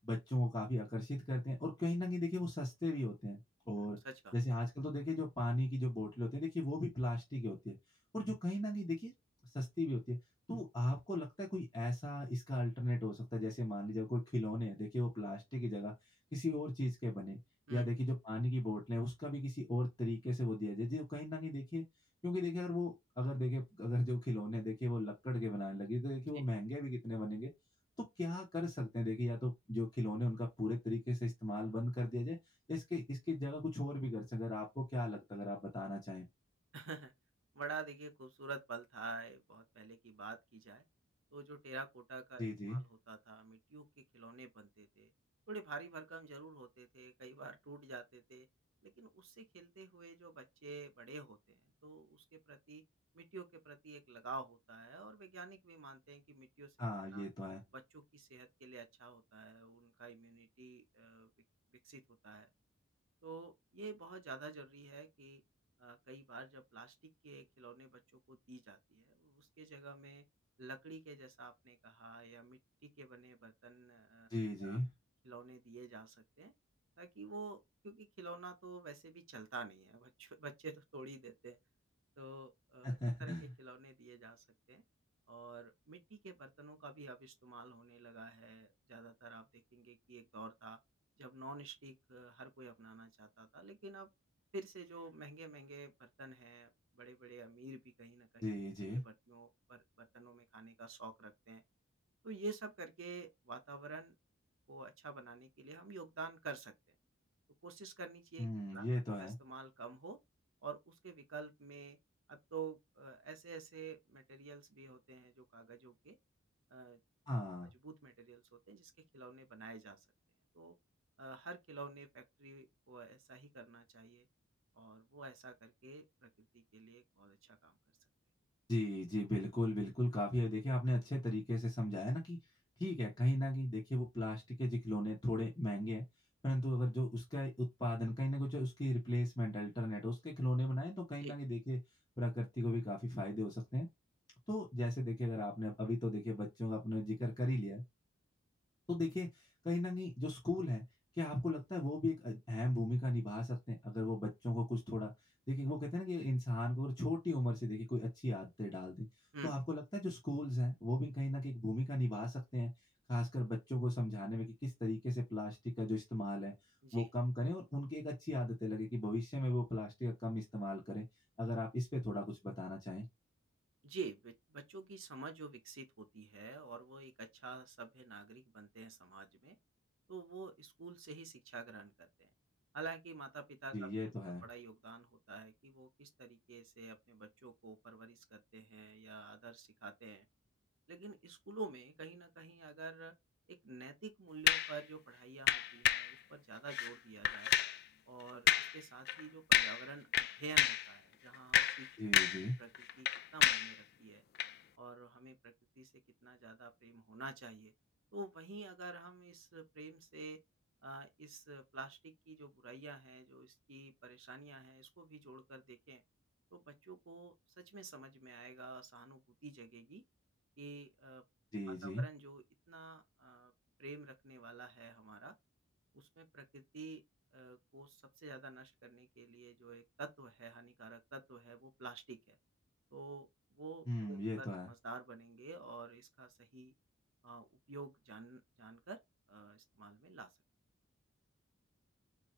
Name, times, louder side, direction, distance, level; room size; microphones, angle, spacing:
voice 1, 0.0-3.4 3.7-4.0 4.3-7.8 8.1-9.1 9.5-10.2 10.5-15.9 16.3-17.4 17.7-21.8 22.2-27.5 28.2-32.4 32.7-36.3 42.4-42.8 56.8-57.6 74.3-74.9 82.8-83.5 98.4-99.0 108.4-109.4 117.3-117.7 128.7-132.4 132.8-136.1 136.4-141.8 142.2-143.9 144.5-147.8 148.9-150.8 151.2-155.1 155.5-159.1 159.4-162.7 163.1-166.5 166.9-171.1 171.4-173.1 183.7-184.4 202.0-202.6 221.5-222.0 233.9-234.7, left 1 dB, 20° left, 1.1 m, -37 dB
voice 2, 36.7-37.1 37.5-40.8 41.3-42.4 42.7-43.9 44.1-45.1 45.5-48.5 48.8-52.8 53.1-56.7 57.1-57.2 57.7-61.3 61.8-62.5 63.2-65.4 65.8-67.0 67.2-68.0 68.3-70.2 70.6-74.3 74.6-74.8 75.2-76.5 77.0-81.6 82.2-84.8 85.3-90.8 91.2-94.1 94.5-96.7 96.9-98.4 99.0-101.6 102.2-104.1 104.7-106.7 107.6-108.5 108.7-108.9 109.2-110.2 110.6-112.0 112.3-116.2 116.7-117.0 117.8-120.0 120.5-120.7 121.2-124.3 124.8-127.8 141.2-141.3 159.3-159.5 166.8-167.1 173.8-179.6 180.1-182.3 182.7-183.9 184.4-190.3 190.9-193.1 193.6-197.5 198.1-201.9 202.6-202.7 203.0-204.2 204.8-205.9 206.2-207.7 208.1-210.4 210.8-216.0 216.5-220.0 220.6-221.2 221.7-223.5 223.8-225.3 225.9-227.0 227.3-232.4 232.9-236.7 237.2-239.0 239.3-240.3, right 3 dB, 75° right, 0.9 m, -50 dB
sound 1, 194.5-194.8 195.5-196.1 196.7-196.9 197.2-197.8 198.5-198.8 199.1-199.2 199.5-199.9 200.1-200.9 201.3-202.5 202.7-203.8 204.4-204.5, left 12 dB, 50° left, 0.3 m, -31 dB
4.4 x 2.6 x 3.1 m
head